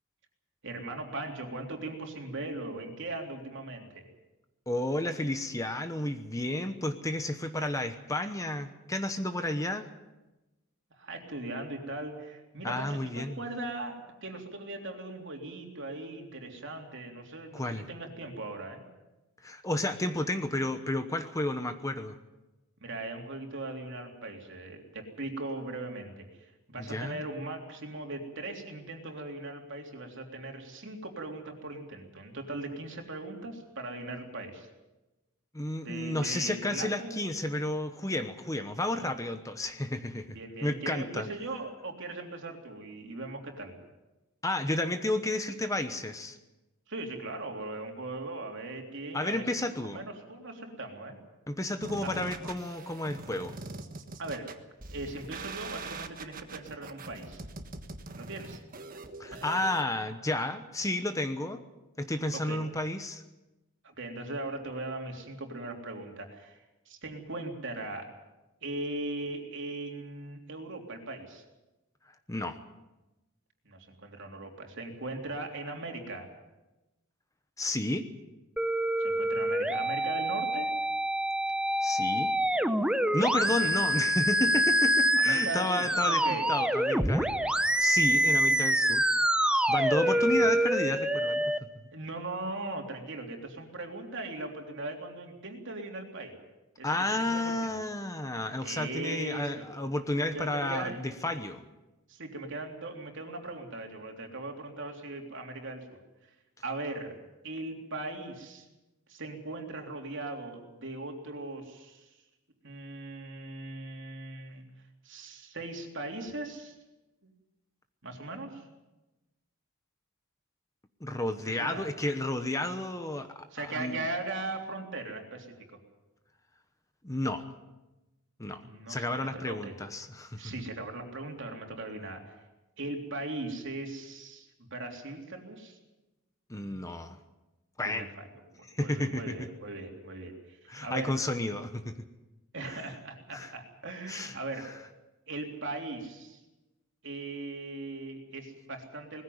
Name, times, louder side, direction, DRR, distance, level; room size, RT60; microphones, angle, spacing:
voice 1, 0.6-4.0 10.9-18.8 22.8-34.7 35.8-37.3 40.3-43.7 46.9-49.5 49.8-51.2 52.0-52.1 54.2-54.5 54.9-57.4 58.1-58.6 59.3-59.6 62.3-62.7 63.8-68.1 68.6-71.4 73.6-76.3 79.0-80.7 83.6-83.7 85.2-86.5 90.0-90.5 91.9-96.3 96.8-97.7 98.6-99.7 100.3-101.0 102.1-105.9 106.6-108.7 109.1-112.1 112.6-114.6 115.0-116.8 118.0-118.7 121.4-121.9 123.5-125.5 128.6-129.8 130.4-132.4 132.8-135.8 137.8-138.3 138.8-141.1 142.5-144.7 145.3-146.4 147.0-149.2, right 2 dB, 60° right, 2 dB, 3.5 m, -39 dB
voice 2, 4.7-9.9 12.6-13.4 17.5-17.8 19.4-22.2 26.8-27.2 35.5-40.4 40.6-41.3 44.4-46.4 49.1-50.0 51.5-53.5 59.2-61.6 62.0-63.2 72.3-72.6 77.6-78.1 81.8-82.3 83.1-86.2 86.5-87.3 87.8-89.0 89.7-91.5 96.8-101.6 121.0-124.0 127.0-127.4 128.4-128.6 128.9-130.5 136.5-137.2 137.8-138.1 138.7-139.3 140.7-141.9 143.3-143.5 144.1-144.4 144.6-144.7, left 1 dB, 15° left, 8 dB, 1.0 m, -32 dB
sound 1, 51.8-59.8, right 3 dB, 40° right, 1.5 m, -42 dB
sound 2, 78.6-91.6, right 1 dB, 5° right, 0.7 m, -26 dB
20.5 x 15.0 x 9.6 m, 1.0 s
head